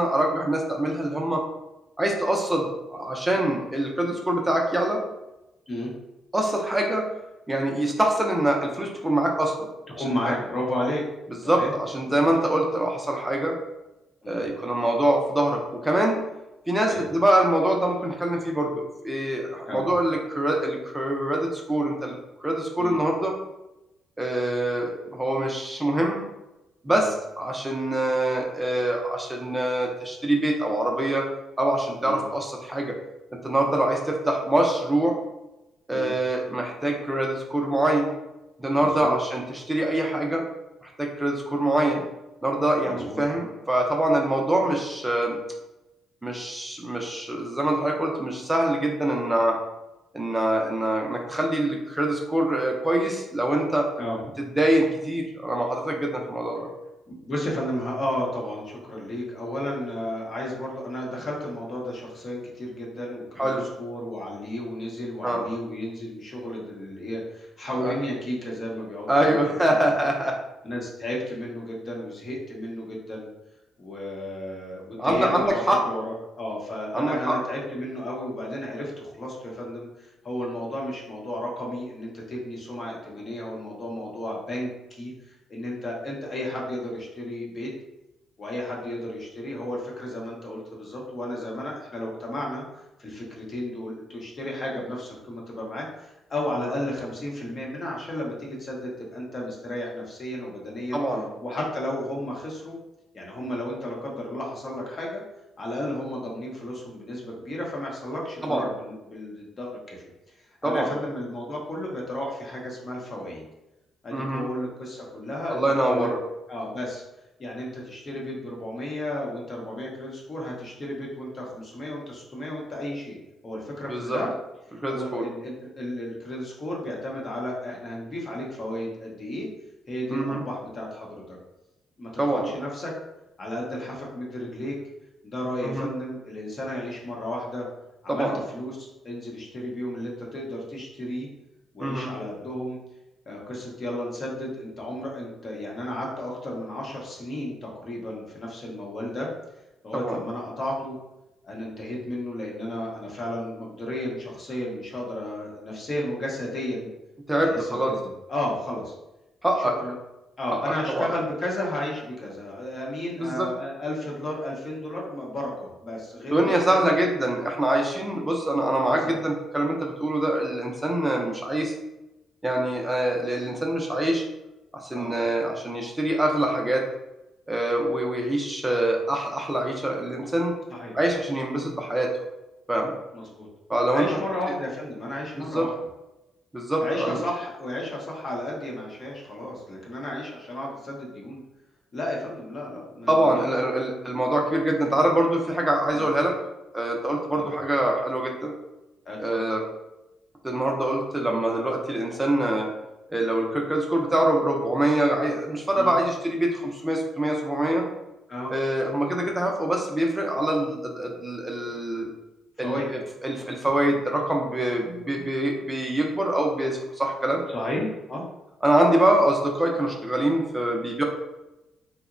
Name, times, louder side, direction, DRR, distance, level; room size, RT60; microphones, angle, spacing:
voice 1, 0.0-1.4 2.0-5.0 6.3-7.0 7.5-9.7 10.2-10.3 11.5-13.5 14.3-16.2 16.7-22.1 22.4-23.3 24.2-26.2 26.8-31.3 31.6-32.9 33.4-35.2 35.9-38.1 38.6-40.4 40.8-42.0 42.4-45.4 46.2-49.6 50.1-53.9 54.6-56.7 63.4-63.6 65.2-65.4 67.8-67.9 69.1-70.4 75.0-75.8 76.9-77.4 100.9-101.3 108.4-108.7 110.6-110.9 114.1-114.5 115.5-116.2 123.9-124.2 124.8-125.2 130.1-130.4 132.2-132.5 135.6-135.9 138.1-138.4 141.8-142.1 149.9-150.2 157.3-157.9 159.4-159.7 160.5-160.6 160.9-161.1 163.2-163.5 166.3-171.7 172.4-174.2 174.8-176.9 177.5-180.5 180.9-182.1 182.7-182.9 183.7-184.2 185.4-185.7 186.5-187.2 193.1-196.4 196.7-198.5 199.2-199.6 200.4-202.7 203.1-207.8 208.5-212.1 212.6-212.8 213.2-217.4 218.6-221.0, right 1 dB, 10° right, 0 dB, 0.5 m, -24 dB
voice 2, 9.9-11.0 11.4-11.7 14.2-14.5 16.9-17.0 19.7-19.9 22.8-23.0 26.9-27.1 32.0-32.2 35.9-36.1 38.8-39.1 42.8-43.2 54.0-54.2 57.1-69.8 70.6-73.3 73.8-75.6 75.9-87.7 88.4-92.6 93.0-101.0 101.4-102.8 103.1-105.2 105.6-110.0 110.4-113.4 114.0-116.1 116.5-117.0 117.4-123.2 123.4-124.3 124.9-129.5 129.9-131.4 132.0-132.9 133.4-134.8 135.2-137.7 138.0-138.8 139.0-141.3 141.7-142.8 143.3-149.3 149.8-151.0 151.4-156.9 157.3-157.7 158.0-158.9 159.8-159.9 160.4-167.0 168.9-169.1 174.9-175.1 180.7-180.9 183.1-183.5 183.9-185.7 186.8-191.4 191.9-193.3 193.7-193.8 195.9-196.1 197.3-197.5 199.1-199.4 205.8-206.0 208.3-208.5 212.0-212.1 212.6-212.9 217.5-218.2, left 1 dB, 40° left, -2 dB, 0.8 m, -33 dB
2.8 x 2.1 x 2.5 m, 0.95 s
cardioid pair, 90°, 0 cm